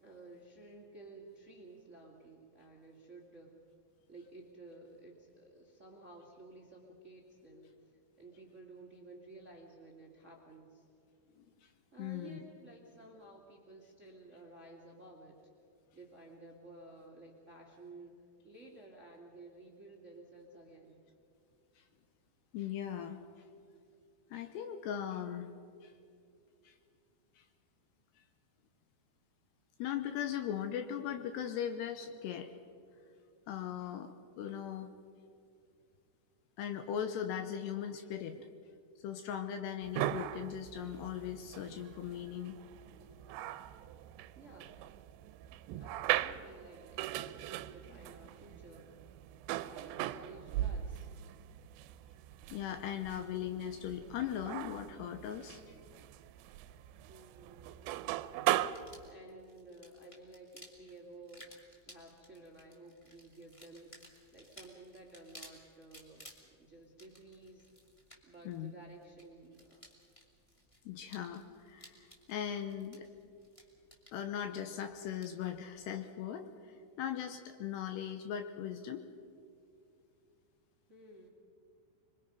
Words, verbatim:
uh, shouldn't kill trees loudly, and it should uh, like it uh, it's uh, somehow slowly suffocates them, and people don't even realize when it happens. Uh, yet, like somehow people still uh, rise above it. They find their uh, like passion later, and they rebuild themselves again. Yeah, I think um, not because they wanted to, but because they were scared. Uh, you know, and also that's a human spirit. So stronger than any broken system, always searching for meaning. Yeah, absolutely. Like if we want to define our future, uh, courage does. Yeah, and our willingness to unlearn what hurt us. Mm, and uh, I think like if we ever have children, I hope we give them like something better, not uh, just degrees, but the direction. Uh, Yeah, and uh, not just success, but self worth. Not just knowledge, but wisdom. hmm.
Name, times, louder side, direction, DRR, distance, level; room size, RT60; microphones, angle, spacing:
voice 1, 0.0-3.5 4.1-7.7 8.2-10.8 11.9-15.4 15.9-21.0 39.4-39.7 44.3-44.8 45.8-48.9 49.6-51.1 57.1-57.9 59.0-61.5 61.8-66.3 66.6-67.7 68.2-69.8 80.9-81.3, right 2 dB, 40° right, 0 dB, 1.0 m, -54 dB
voice 2, 11.4-11.7 12.0-12.4 22.5-23.2 24.3-25.5 25.8-25.9 26.6-26.8 27.4-27.5 29.8-32.5 33.5-34.9 36.6-38.5 39.0-42.6 52.5-55.7 68.5-68.7 70.9-73.1 74.1-79.0, left 9 dB, 75° left, 7 dB, 2.8 m, -39 dB
sound 1, 39.8-59.1, right 14 dB, 80° right, 2.8 m, -39 dB
sound 2, 58.7-75.9, equal, 15° left, 1.3 m, -59 dB
26.0 x 22.5 x 5.4 m, 2.5 s
omnidirectional pair, 5.3 m